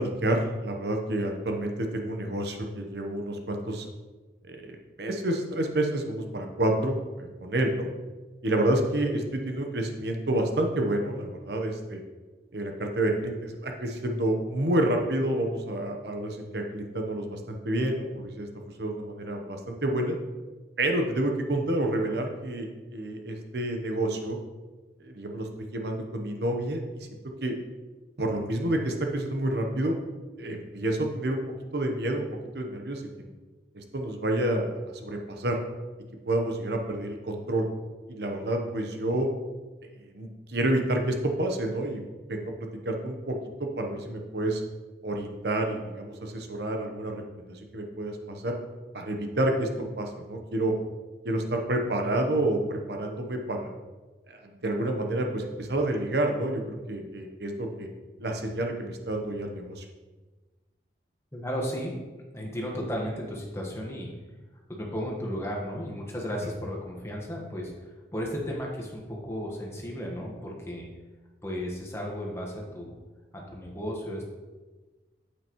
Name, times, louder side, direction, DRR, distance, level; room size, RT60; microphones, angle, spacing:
voice 1, 0.0-3.9 4.5-7.9 8.4-12.0 12.5-18.5 18.8-20.2 20.8-24.4 25.0-26.8 27.4-27.5 28.2-30.0 30.4-31.4 31.7-32.2 32.5-33.3 33.7-35.6 36.2-37.7 38.1-39.3 40.0-42.0 42.3-43.3 43.6-44.6 45.0-48.6 48.9-49.7 50.0-50.7 51.2-53.7 54.3-57.9 58.2-59.8, right 1 dB, 70° right, 3 dB, 1.0 m, -29 dB
voice 2, 61.3-61.9 62.3-64.1 64.7-67.7 68.1-70.9 71.4-72.9 73.3-74.3, equal, 15° left, -1 dB, 1.4 m, -34 dB
8.9 x 8.3 x 3.1 m, 1.3 s
head